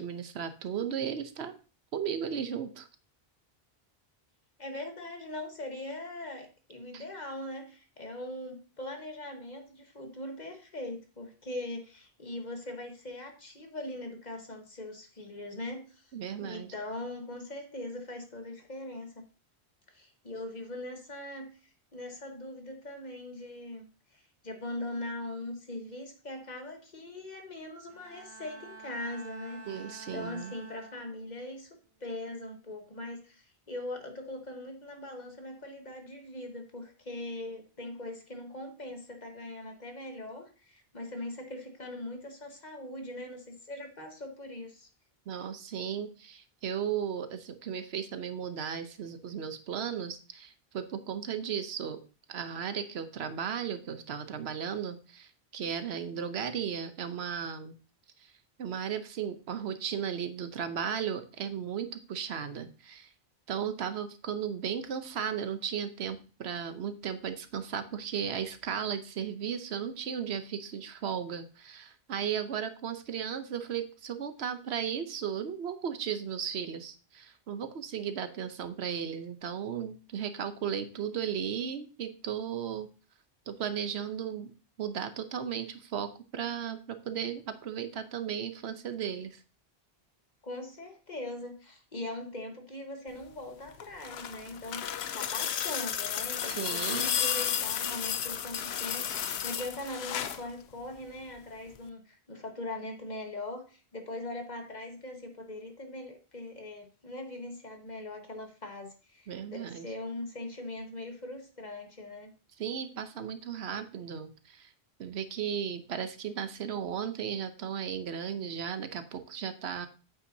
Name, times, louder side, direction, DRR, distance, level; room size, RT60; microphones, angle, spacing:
voice 1, 0.0-1.5 1.9-2.9 6.9-7.0 16.1-16.7 29.7-30.5 45.3-52.0 52.3-57.8 58.6-63.1 63.5-82.9 83.5-84.5 84.8-89.4 96.5-97.2 109.3-109.9 112.6-114.7 115.0-119.9, right 8 dB, 80° right, 10 dB, 1.0 m, -35 dB
voice 2, 4.6-19.1 19.9-21.5 21.9-23.9 24.1-29.8 30.1-44.9 90.4-112.3, left 1 dB, 45° left, 4 dB, 1.5 m, -41 dB
Bowed string instrument, 27.9-31.5 31.9-32.3, right 3 dB, 60° right, 2.1 m, -49 dB
sound 1, 93.7-100.5 101.8-101.9, left 9 dB, 80° left, 0.9 m, -33 dB
8.4 x 8.2 x 2.7 m, 0.35 s
omnidirectional pair, 1.1 m